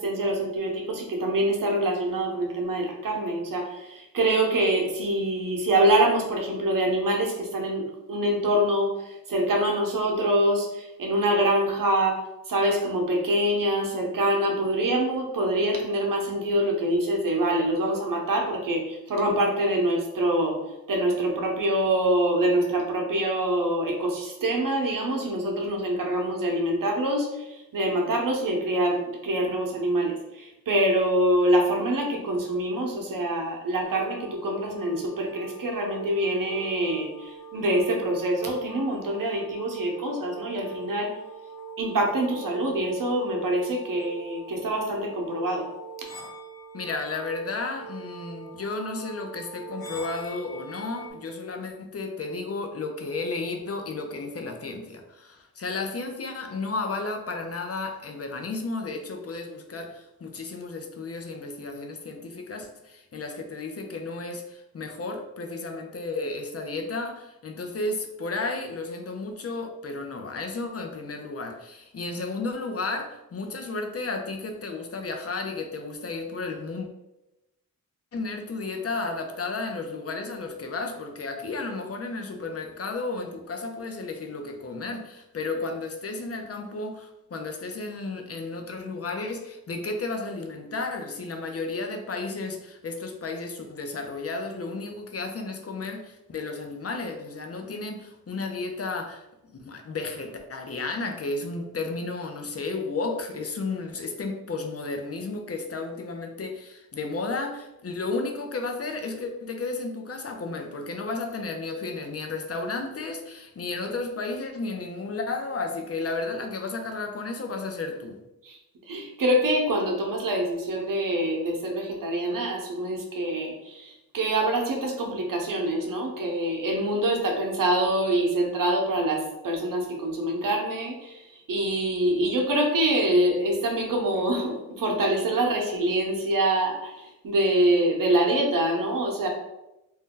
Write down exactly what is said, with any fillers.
de los antibióticos y que también está relacionado con el tema de la carne. O sea, creo que si, si habláramos, por ejemplo, de animales que están en un entorno cercano a nosotros, en una granja, sabes, como pequeña, cercana, podríamos, podría tener más sentido lo que dices de, vale, los vamos a matar porque forman parte de nuestro, de nuestro propio, de nuestro propio ecosistema, digamos, y nosotros nos encargamos de alimentarlos, de matarlos y de criar, criar nuevos animales. Pero la forma en la que consumimos, o sea, la carne que tú compras en el súper, ¿crees que realmente viene de este proceso? Tiene un montón de aditivos y de cosas, ¿no? Y al final impacta en tu salud y eso me parece que, que está bastante comprobado. Mira, la verdad, yo no sé lo que esté comprobado o no, yo solamente te digo lo que he leído y lo que dice la ciencia. O sea, la ciencia no avala para nada el veganismo, de hecho puedes buscar muchísimos estudios e investigaciones científicas en las que te dice que no es mejor precisamente esta dieta. Entonces, por ahí, lo siento mucho, pero no va. Eso en primer lugar. Y en segundo lugar, mucha suerte a ti que te gusta viajar y que te gusta ir por el mundo. Tener tu dieta adaptada en los lugares a los que vas, porque aquí a lo mejor en el supermercado o en tu casa puedes elegir lo que comer, pero cuando estés en el campo, cuando estés en, en otros lugares, ¿de qué te vas a alimentar? Si la mayoría de países, estos países subdesarrollados, lo único que hacen es comer de los animales, o sea, no tienen una dieta vegetariana, que es un término, no sé, woke, es un, este posmodernismo que está últimamente de moda. Lo único que va a hacer es que te quedes en tu casa a comer, porque no vas a tener ni opciones ni en restaurantes, ni en otros países, ni en ningún lado, así que la verdad la que vas a cargar con eso vas a ser tú. Creo que cuando tomas la decisión de, de ser vegetariana, asumes que que habrá ciertas complicaciones, ¿no? Que el mundo está pensado y centrado para las personas que consumen carne y, y yo creo que es también como fortalecer la resiliencia de, de la dieta, ¿no? O sea,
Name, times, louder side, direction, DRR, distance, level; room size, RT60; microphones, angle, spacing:
voice 1, 0.0-12.2 12.5-20.6 20.9-41.1 41.8-45.7 118.4-118.6 118.9-131.2 131.5-139.3, right 1 dB, 60° right, 1 dB, 0.8 m, -25 dB
sound 1, 33.8-51.1, right 3 dB, 75° left, 0.7 m, -43 dB
voice 2, 46.7-76.9 78.1-99.2 99.5-118.2, left 3 dB, 40° left, 4 dB, 0.5 m, -33 dB
2.7 x 2.2 x 3.6 m, 0.94 s
cardioid pair, 70°, 37 cm